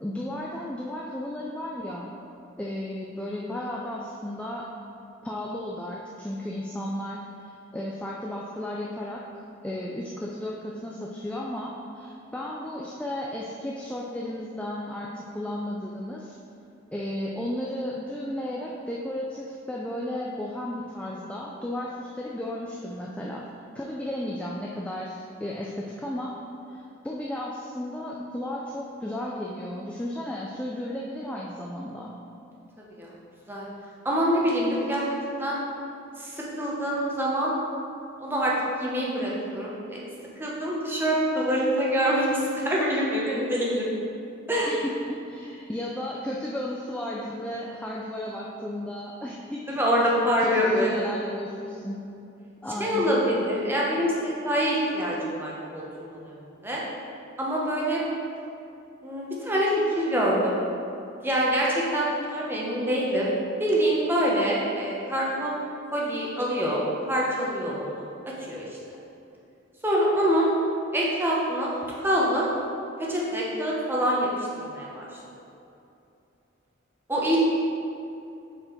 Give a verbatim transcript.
Duvardan duvar halıları var ya, e, böyle bayağı da aslında pahalı oldu artık. Çünkü insanlar e, farklı baskılar yaparak e, üç katı dört katına satıyor ama ben bu işte eski tişörtlerimizden artık kullanmadığımız e, onları düğümleyerek dekoratif ve böyle bohem bir tarzda duvar süsleri görmüştüm mesela. Tabii bilemeyeceğim ne kadar e, estetik ama bu bile aslında kulağa çok güzel geliyor. Düşünsene, sürdürülebilir aynı zamanda. Tabii ya, güzel. Ama ne bileyim, benim gerçekten sıkıldığım zaman onu artık giymeyi bırakıyorum. E, sıkıldığım tişört duvarımda görmek ister miyim emin değilim. Ya da kötü bir anısı vardır ve her duvara baktığında Değil mi? Orada çok parlıyor kötü böyle. neler yaşıyorsun. Şey Aynen. olabilir, ya benim sehpaya ihtiyacım var koltuğumun önünde. Ama böyle hmm, bir tane fikir gördüm. Yani gerçekten tutar mı emin değilim. Bildiğin böyle e, karton kolyeyi alıyor, parçalıyor onu, açıyor işte. Sonra onun etrafına tutkalla peçete, kağıt falan yapıştırmaya başlıyor. O ilk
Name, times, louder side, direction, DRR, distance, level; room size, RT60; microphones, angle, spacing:
voice 1, 0.0-2.1 2.6-4.7 5.2-16.4 16.9-23.5 23.7-26.4 26.7-32.1 44.6-50.1 50.4-52.0 52.6-53.3, left 1 dB, 5° left, -4 dB, 0.3 m, -34 dB
voice 2, 34.0-35.0 35.3-35.6 36.2-37.5 38.2-40.0 40.4-43.9 44.5-44.8 49.8-51.1 52.8-56.8 57.4-58.0 59.0-60.6 61.2-63.3 63.6-65.6 65.9-68.1 68.5-68.8 69.8-70.5 70.9-71.7 72.0-72.5 73.0-75.2 77.1-77.4, equal, 10° right, -5 dB, 0.9 m, -25 dB
6.2 x 4.5 x 4.5 m, 2.7 s
head